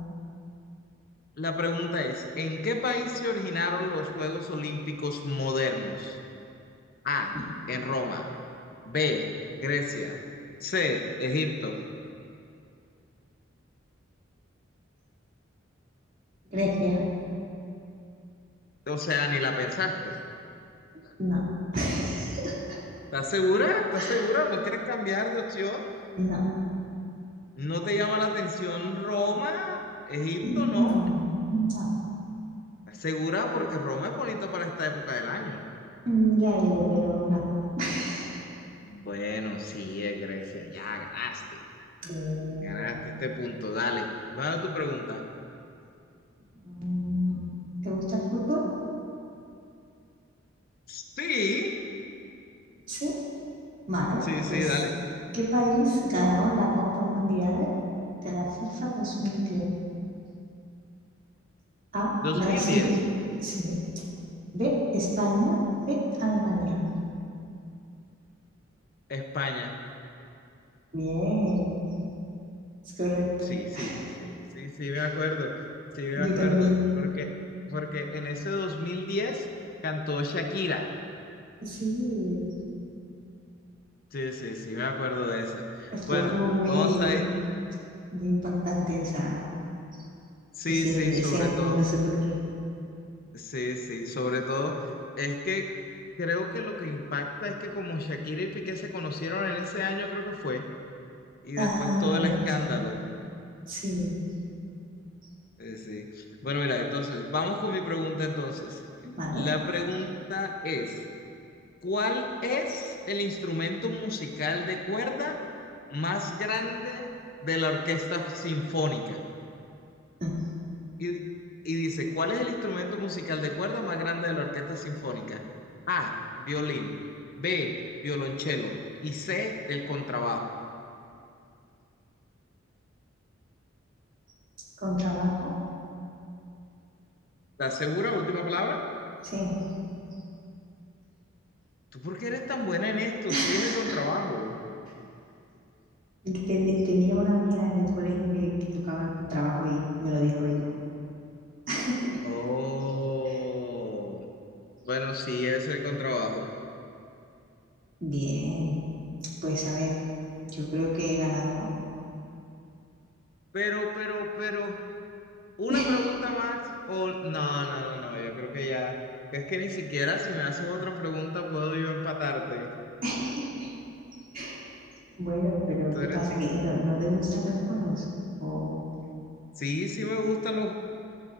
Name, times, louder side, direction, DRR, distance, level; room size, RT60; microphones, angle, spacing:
voice 1, 1.4-6.2 7.0-7.3 7.7-8.3 8.9-9.3 9.5-10.2 10.6-11.8 18.9-20.1 23.1-25.9 27.6-29.8 30.1-31.0 32.9-35.6 38.8-41.6 42.6-44.1 44.3-45.2 50.9-51.7 54.2-54.9 62.2-62.9 69.1-69.7 73.5-73.9 74.2-75.5 75.9-76.7 76.9-77.3 77.7-79.5 79.8-80.8 84.1-86.4 86.7-87.2 90.6-91.8 93.3-94.8 95.2-95.7 96.2-100.6 101.4-103.0 105.6-108.8 109.3-111.0 111.8-115.4 115.9-117.1 117.4-119.2 121.0-121.2 121.6-125.4 125.9-126.1 126.4-126.9 127.4-127.7 128.0-128.7 129.0-130.5 137.6-138.8 141.9-144.6 152.2-154.2 154.8-156.5 163.5-164.8 165.6-166.6 166.9-168.9 169.3-172.7 175.9-176.2 179.6-180.7, left 3 dB, 50° left, 4 dB, 0.7 m, -30 dB
voice 2, 16.5-17.0 21.2-21.4 21.7-22.8 24.0-24.2 26.2-26.5 30.4-31.9 36.1-37.4 37.8-38.4 42.0-42.8 46.5-47.4 47.8-48.7 52.9-53.2 53.9-54.7 55.3-57.7 58.2-59.7 61.9-62.9 63.4-64.0 64.5-65.6 65.9-66.8 70.9-71.7 73.0-74.1 74.9-75.0 76.1-76.9 81.6-82.4 85.9-87.3 88.1-89.5 90.6-92.4 101.6-102.8 103.7-104.2 109.2-109.4 120.2-120.4 134.8-135.5 139.2-139.6 143.3-144.0 146.2-148.5 148.8-150.7 151.7-152.2 153.3-153.4 158.0-158.8 159.4-160.0 160.5-161.7 165.7-166.1 173.0-173.7 174.3-174.6 175.2-178.0 178.4-178.8, equal, 45° right, -6 dB, 2.6 m, -27 dB
15.0 x 12.5 x 2.6 m, 2.5 s
head